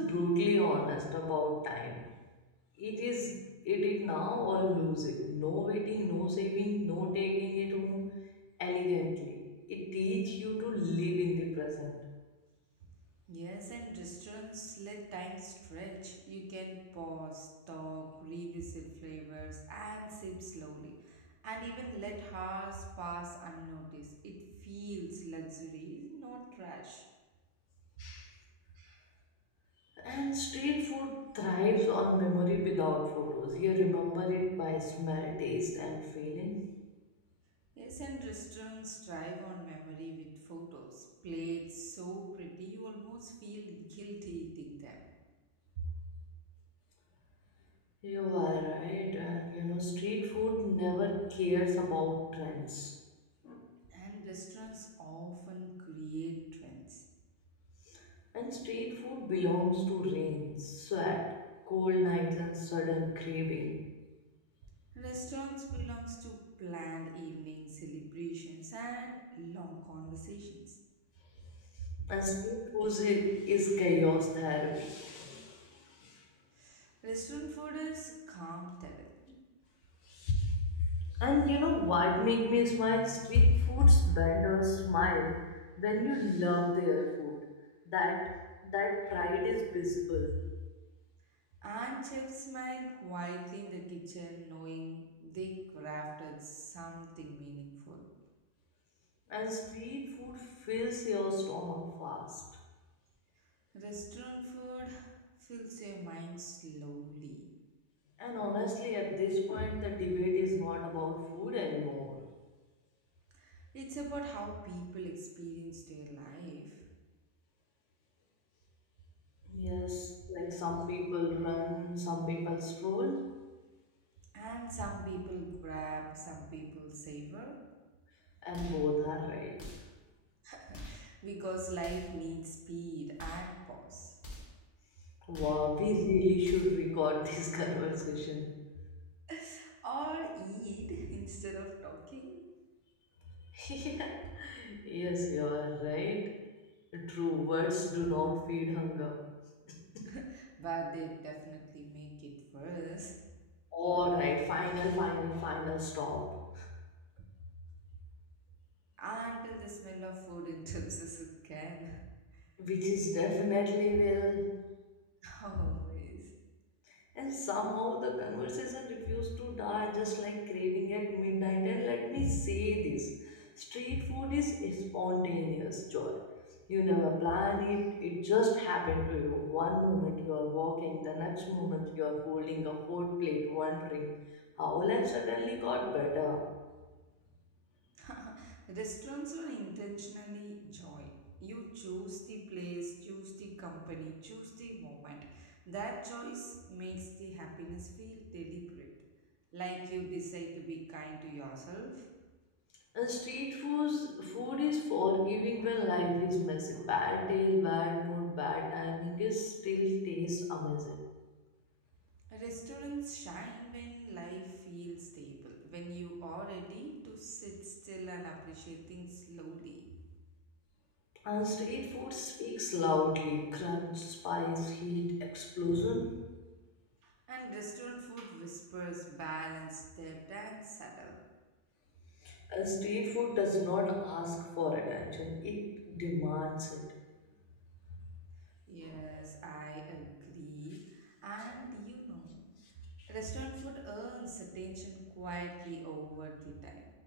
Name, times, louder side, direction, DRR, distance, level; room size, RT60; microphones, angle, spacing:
voice 1, 0.0-2.1 2.8-8.1 8.6-9.4 9.7-12.0 28.0-28.3 30.0-36.7 48.0-52.9 53.4-53.7 57.9-58.0 58.3-61.3 61.6-63.8 72.1-76.2 80.1-80.9 81.1-87.4 87.9-88.3 88.6-90.3 99.3-102.4 108.2-112.2 119.5-123.3 128.4-129.6 135.3-138.6 143.5-146.3 146.9-149.3 149.7-150.1 153.7-156.7 162.6-164.5 165.5-165.7 167.1-176.2 176.7-184.2 184.6-186.4 202.9-211.0 221.2-226.2 232.2-236.9 238.8-238.9 243.0-243.1, left 3 dB, 75° left, 1 dB, 1.0 m, -32 dB
voice 2, 13.3-27.1 28.8-29.0 37.8-45.0 45.8-45.9 53.9-57.0 64.9-70.8 71.8-72.1 76.6-79.4 91.6-98.0 103.7-107.5 113.3-116.8 119.6-119.7 120.5-120.6 124.3-127.6 130.4-134.2 139.3-142.4 150.0-153.2 159.0-162.0 162.3-162.4 165.2-166.3 188.0-191.1 191.4-198.9 199.5-202.1 212.3-219.8 227.0-231.2 238.7-242.4 243.1-246.9, right 3 dB, 70° right, 1 dB, 1.0 m, -43 dB
sound 1, 128.5-128.9 129.6-130.0 130.7-131.1 131.8-132.2 133.1-133.5 134.2-134.6 135.3-135.7 136.4-136.8, left 1 dB, 40° left, 0.8 m, -46 dB
5.7 x 2.2 x 3.0 m, 1.2 s
omnidirectional pair, 1.2 m